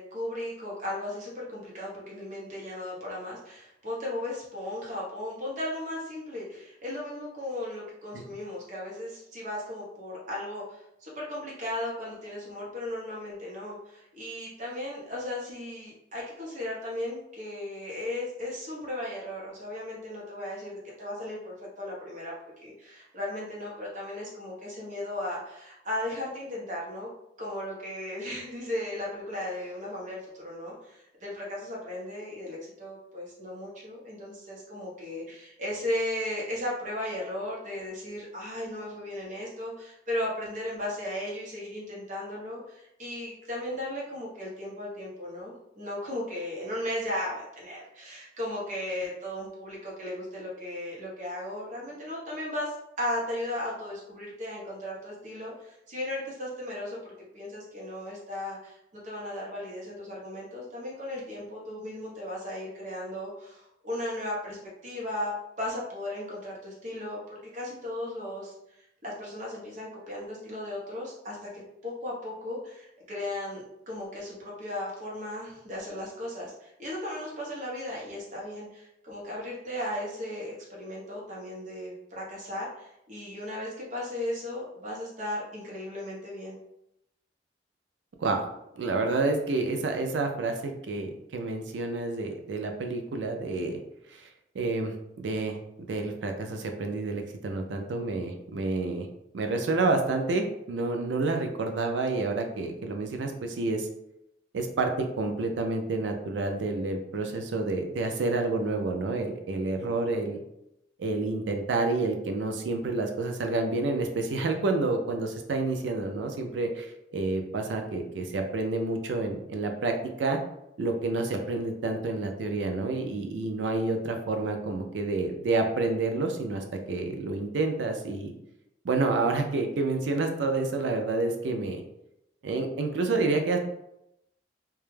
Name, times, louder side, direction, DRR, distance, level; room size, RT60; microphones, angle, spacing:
voice 1, 0.0-22.3 22.6-27.1 27.4-64.6 64.8-86.6, left 1 dB, 45° right, -4 dB, 0.8 m, -36 dB
voice 2, 88.8-93.8 94.5-99.1 99.3-103.9 104.5-110.4 111.0-116.9 117.1-120.4 120.8-128.3 128.8-131.8 132.4-133.6, right 3 dB, 80° right, 5 dB, 0.4 m, -29 dB
2.2 x 2.0 x 3.1 m, 0.83 s
head